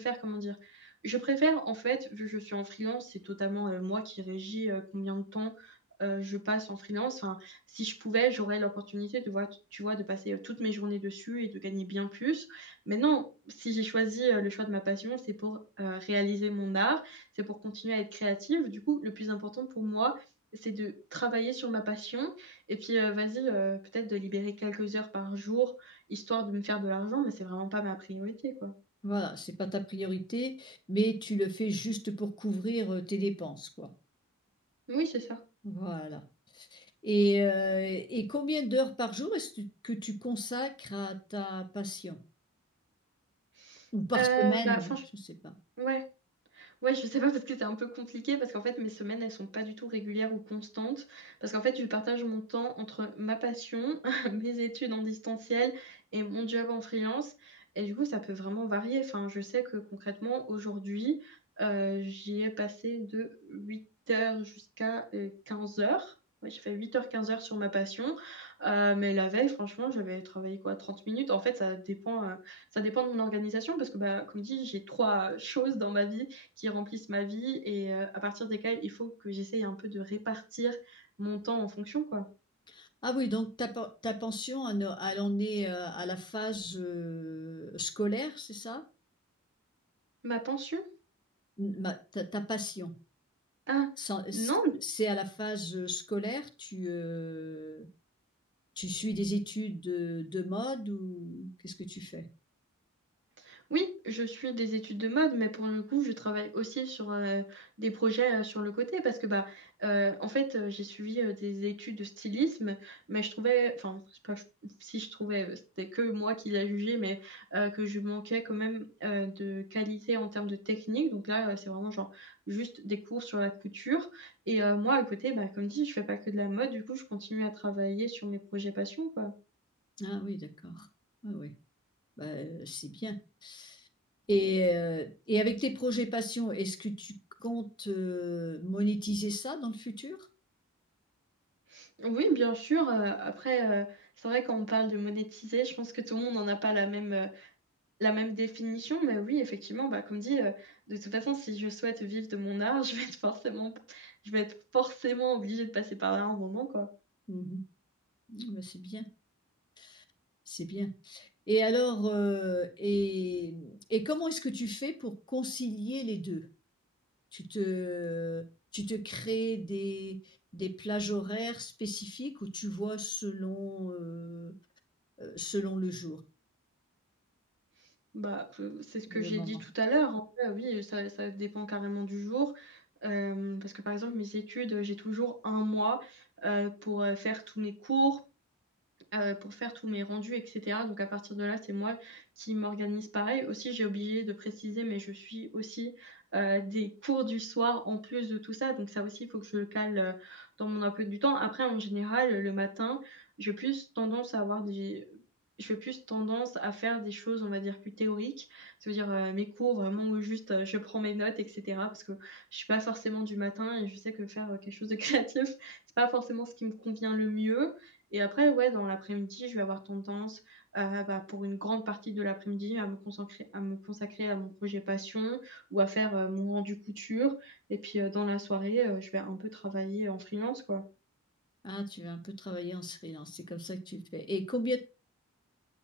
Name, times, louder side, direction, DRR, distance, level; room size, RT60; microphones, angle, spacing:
voice 1, 0.0-13.2 13.6-20.2 20.6-28.7 34.9-35.4 43.6-43.8 44.1-45.0 45.8-46.0 46.6-63.8 64.1-66.1 66.4-82.3 90.2-90.8 93.7-93.9 94.3-94.7 103.4-114.4 114.8-129.3 141.7-147.5 148.0-154.5 154.7-156.9 178.1-188.2 189.1-205.0 205.6-230.8, right 2 dB, 55° right, 4 dB, 1.9 m, -32 dB
voice 2, 29.0-33.9 35.6-36.2 36.5-42.2 43.9-45.0 45.4-45.5 82.7-88.8 91.6-92.9 94.0-94.5 94.8-97.9 98.8-102.3 130.0-130.9 131.2-131.5 132.2-133.9 134.3-140.2 157.3-157.6 158.3-159.1 159.8-160.0 160.5-166.5 167.3-168.4 168.7-174.5 175.2-176.2 179.1-179.6 231.6-234.8, equal, 20° left, 7 dB, 0.9 m, -34 dB
8.5 x 8.1 x 4.2 m, 0.29 s
head